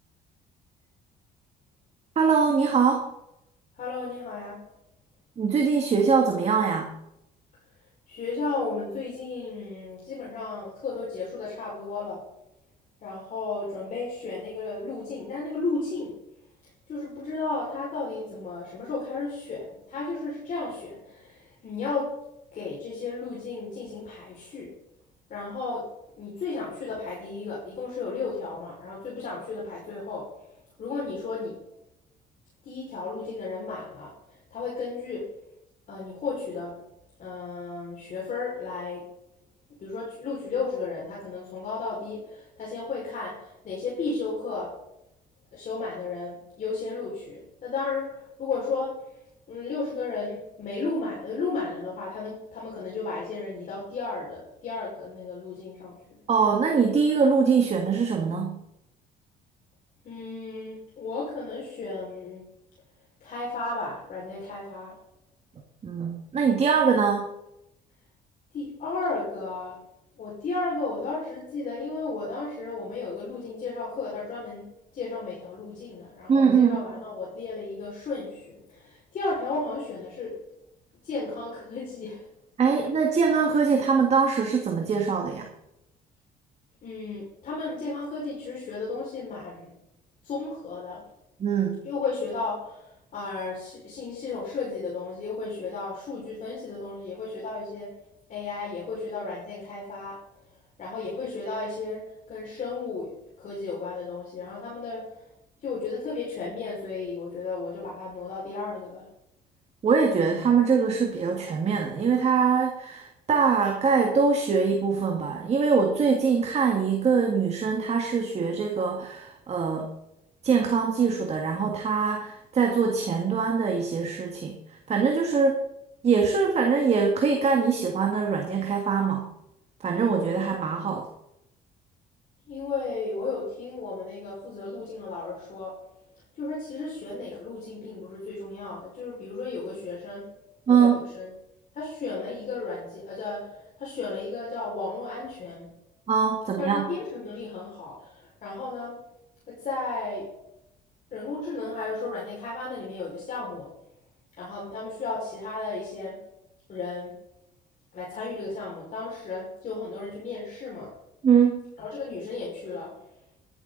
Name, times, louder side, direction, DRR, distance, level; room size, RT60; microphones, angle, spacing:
voice 1, 2.2-3.1 5.4-6.9 56.3-58.6 65.8-67.3 76.3-76.8 82.6-85.5 91.4-91.8 109.8-119.9 120.4-124.6 124.9-125.6 126.0-129.3 129.8-131.1 140.7-141.1 146.1-146.8 161.2-161.7, right 5 dB, 40° right, 2 dB, 1.9 m, -23 dB
voice 2, 3.8-4.6 8.1-12.2 13.0-16.1 16.9-22.1 22.5-24.7 25.3-25.9 26.2-30.3 30.8-31.6 32.7-35.3 35.9-36.8 37.2-39.0 39.8-44.7 45.5-49.0 49.5-56.0 60.0-62.5 63.2-64.9 68.5-69.8 70.2-80.4 81.0-82.3 86.8-89.7 90.2-91.0 91.8-97.9 98.3-100.2 100.8-105.1 105.6-109.1 132.5-135.8 136.4-140.3 140.7-141.3 141.7-145.7 146.6-149.0 149.5-150.3 151.1-153.7 154.4-156.2 156.7-157.1 157.9-160.9 161.8-162.9, left 3 dB, 50° left, -5 dB, 5.4 m, -34 dB
14.0 x 12.0 x 4.0 m, 0.85 s
cardioid pair, 110°, 17 cm